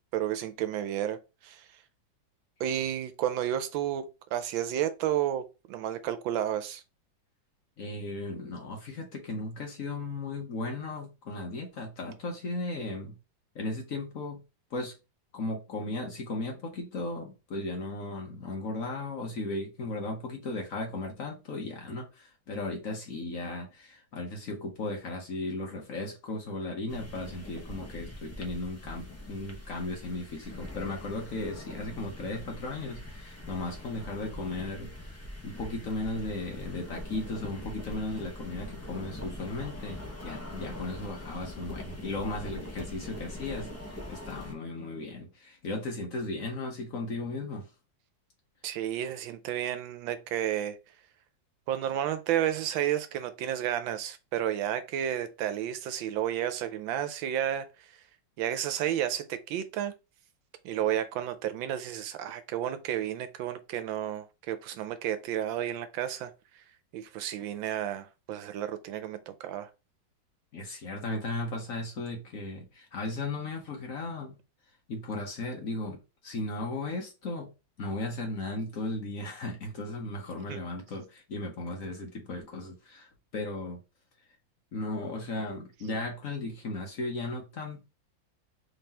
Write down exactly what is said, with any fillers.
pero que sin que me viera. Y cuando ibas tú, ¿hacías dieta o nomás le calculabas? Eh, no, fíjate que nunca he sido muy bueno con la dieta. Trato así de, en ese tiempo, pues como comía, si comía poquito, pues ya no, no engordaba, o si veía que engordaba un poquito, dejaba de comer tanto y ya, ¿no? Pero ahorita sí, ya, ahorita sí ocupo dejar así los refrescos o la harina para sentir como que estoy teniendo un, cam- un cambio así en mi físico. Pero me acuerdo que sí, hace como tres cuatro años, nomás con dejar de comer un poquito menos de, de taquitos o un poquito menos de la comida que comes usualmente, ya, ya con eso bajabas un buen. Y luego más el ejercicio que hacías, estaba muy, muy bien. Y luego te sientes bien, ¿no? Así contigo mismo. Sí, se siente bien de que, pues normalmente a veces hay días que no tienes ganas, pero ya que te alistas y luego llegas al gimnasio, ya, ya que estás ahí, ya se te quita. Y luego ya cuando terminas dices, ah, qué bueno que vine, qué bueno que no, que pues no me quedé tirado ahí en la casa. Y pues sí vine a, pues, hacer la rutina que me tocaba. Y es cierto, a mí también me pasa eso de que a veces ando muy aflojerado y por hacer, digo, si no hago esto, no voy a hacer nada en todo el día. Entonces mejor me levanto y me pongo a hacer ese tipo de cosas. Pero no, o sea, ya con el gimnasio ya no tan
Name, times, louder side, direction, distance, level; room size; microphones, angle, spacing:
voice 1, 0.1-1.7 2.6-4.0 4.3-6.8 48.6-50.8 51.7-57.7 58.4-59.9 60.6-66.3 66.9-69.7 80.5-80.6, right 11 dB, 85° right, 1.4 m, -31 dB
voice 2, 7.8-13.2 13.5-14.4 14.7-14.9 15.3-35.2 35.4-47.7 70.5-74.4 74.9-77.5 77.8-83.8 84.7-87.8, left 2 dB, 50° left, 1.2 m, -36 dB
sound 1, 26.9-44.5, left 1 dB, 20° left, 0.3 m, -42 dB
3.6 x 3.6 x 2.8 m
omnidirectional pair, 2.1 m